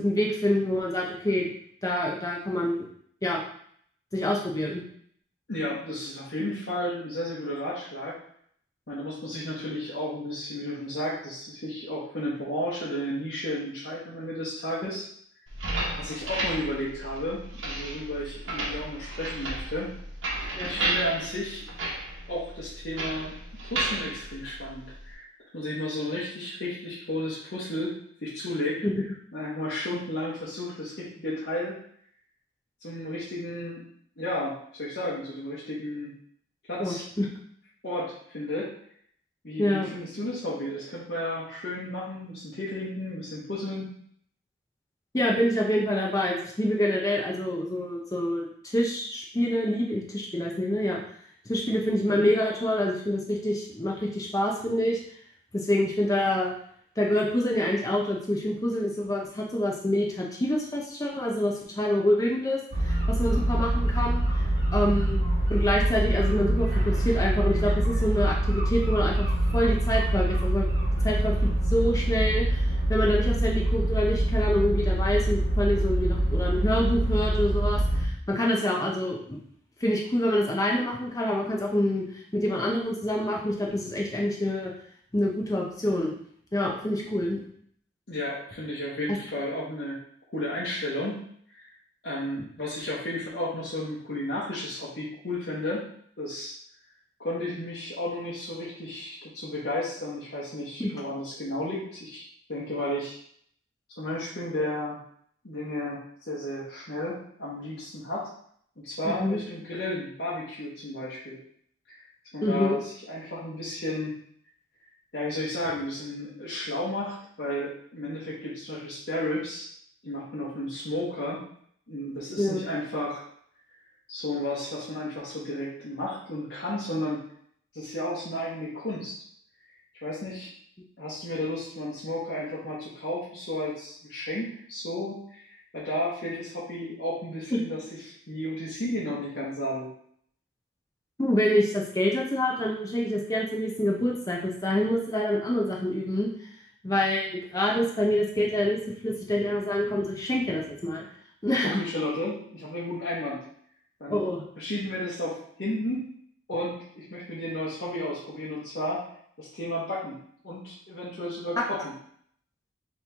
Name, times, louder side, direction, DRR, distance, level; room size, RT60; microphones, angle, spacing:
voice 1, 0.0-1.5 1.8-2.9 3.2-3.4 4.1-4.8 20.6-20.7 28.8-29.0 36.8-37.3 39.6-39.9 45.1-51.0 51.5-55.0 55.5-56.5 57.0-65.2 65.5-70.7 71.0-79.4 79.8-84.7 85.1-86.1 86.5-87.4 100.8-100.9 109.2-109.4 112.4-112.8 122.4-122.6 137.5-137.6 141.2-146.3 146.8-151.1 151.4-151.7 154.1-154.4, left 1 dB, 20° left, -1 dB, 0.5 m, -26 dB
voice 2, 5.5-8.2 8.9-15.1 16.0-19.9 20.3-21.6 22.3-23.3 23.7-25.3 25.5-27.9 28.2-28.8 29.3-31.7 32.8-33.8 34.2-36.1 36.7-37.0 37.8-38.7 39.4-43.9 52.2-52.3 88.1-90.0 90.3-91.2 91.5-91.7 92.0-95.8 96.2-96.5 97.2-102.2 102.5-103.1 104.0-105.0 105.4-108.3 108.8-111.4 112.3-112.8 113.1-114.1 115.1-119.7 120.0-121.4 121.9-123.2 124.1-127.2 127.7-129.2 129.9-130.5 131.0-137.8 138.3-139.9 151.6-153.4 154.0-154.2 154.6-156.0 156.5-159.0 159.4-160.2 160.4-161.9, left 1 dB, 55° left, -8 dB, 1.0 m, -33 dB
sound 1, 15.5-25.1, right 2 dB, 90° right, 1.0 m, -33 dB
sound 2, 62.7-78.0, right 1 dB, 45° right, 1.1 m, -25 dB
4.1 x 2.9 x 3.4 m, 0.63 s
head